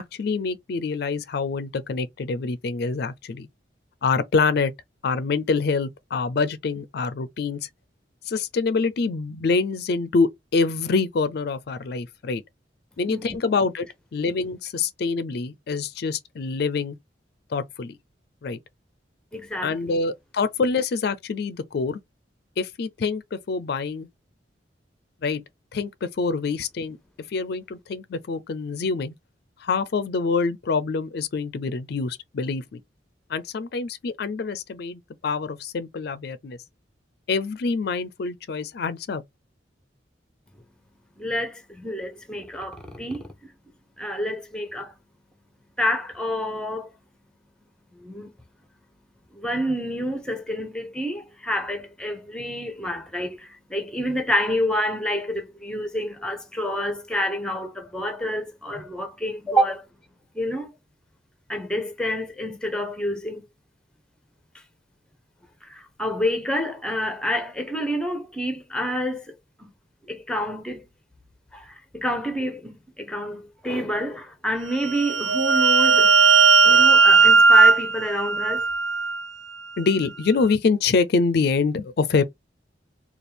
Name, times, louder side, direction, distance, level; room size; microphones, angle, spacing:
voice 1, 0.0-3.5 4.0-4.7 5.0-7.7 8.3-12.4 13.0-13.9 14.1-17.0 17.5-18.0 18.4-18.6 19.6-22.0 22.6-24.1 25.2-25.4 25.7-27.0 27.3-29.1 29.6-32.8 33.3-36.6 37.3-39.2 79.8-82.2, left 4 dB, 60° left, 0.4 m, -25 dB
voice 2, 19.3-20.0 41.2-43.3 44.0-44.9 45.8-46.9 48.0-48.3 49.3-59.8 60.3-60.7 61.5-63.4 65.7-69.3 69.6-69.7 70.1-70.8 71.5-76.2 76.6-78.6, equal, 5° left, 0.7 m, -28 dB
sound 1, 74.7-79.2, right 4 dB, 85° right, 0.5 m, -16 dB
4.2 x 2.3 x 3.4 m
head